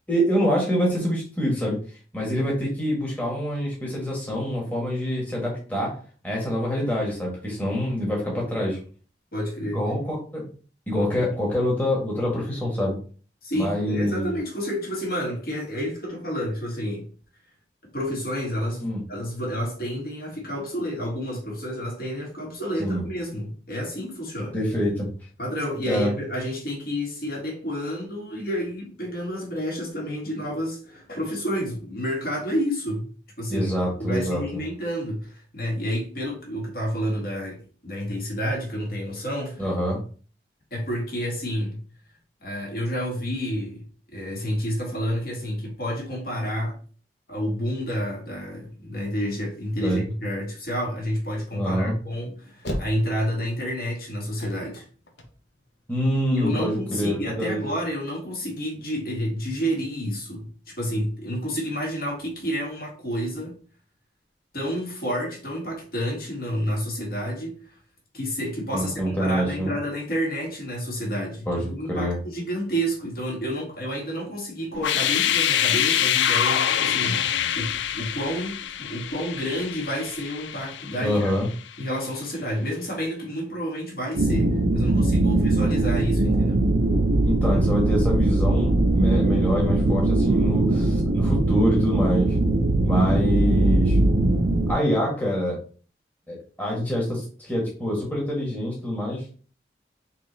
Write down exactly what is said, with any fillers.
E- Eu não acho que ele vai ser substituído, sabe? Mas ele vai ter que buscar uma especialização, uma forma de se adaptar a essa nova realidade, sabe? Porque senão ele vai ficar para trás. Pode crer. Igual qualquer, igual qualquer, qualquer outra, outra profissão, sabe? Sim, Mas. exatamente, com certeza. Tipo assim, mano, porque é, é isso que eu tô falando. Tipo assim, profissões, elas, Hum, elas, elas tendem a ficar obsoletas. Algumas profissões, elas tendem a ficar obsoletas sim, mesmo. É assim que funciona. perfeito. Padrão. E aí É, a gente tem que ir se adequando e aí pegando as brechas também de novas profissões. O mercado é isso. Tipo assim, ele exato, vai se exato. reinventando, né? E aí, pelo que o que eu tava falando da, da intensidade, que eu não tenho noção, Aham, é porque, assim, ah, eu já ouvi eh, cientista falando que, assim, que pode comparar o boom da, da, da inteligência inteligência daí, artificial, a gente pode comparar aham. com a entrada da internet na sociedade. E eu Hum, não pode crer, consigo, e até verdade. agora eu não consegui di- eh, digerir isso. Tipo assim, eu não consigo imaginar o que que é uma coisa tão forte, tão impactante na, na sociedade, que, se, que possa Quanto ser a comparada à internet, né? entrada da internet na sociedade, que Pode foi um crer. impacto gigantesco. Então eu, não, eu ainda não consegui colocar dentro da minha cabeça as ideias, tipo assim, o, o quão, o quão grande vai ser o impacto da I A Aham. em relação à sociedade, mesmo sabendo que muito provavelmente vai ser, mas eu não consigo visualizar isso, entendeu? Então, a gente só vai ter essa visão me- melhor e mais forte assim no, no futuro e tudo mais. Mas a I A, cara, a gente acha que é tipo super inteligente e tudo mais,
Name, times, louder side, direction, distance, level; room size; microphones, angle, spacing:
voice 1, 0.1-1.8 2.1-6.0 6.2-8.8 9.6-10.5 10.9-13.0 13.5-14.3 18.8-19.0 22.8-23.0 24.5-25.1 25.9-26.1 33.5-34.6 39.6-40.0 49.8-50.0 51.5-51.9 55.9-57.6 68.7-69.7 71.5-72.2 81.0-81.5 87.2-92.4 92.8-94.0 94.7-95.6 96.3-99.2, equal, 10° left, 1.3 m, -25 dB
voice 2, 9.3-9.8 13.4-17.1 17.9-24.6 25.4-33.1 33.4-33.7 34.0-39.6 40.7-41.8 42.4-43.8 44.1-46.8 47.3-54.8 56.3-63.5 64.5-67.6 68.1-71.5 71.8-81.3 81.8-86.6, equal, 55° left, 1.6 m, -29 dB
sound 1, 51.2-56.1, equal, 70° left, 1.0 m, -36 dB
sound 2, 74.7-81.6, left 10 dB, 90° left, 0.4 m, -25 dB
sound 3, 84.1-94.7, right 2 dB, 60° right, 0.6 m, -21 dB
3.9 x 3.1 x 3.9 m
head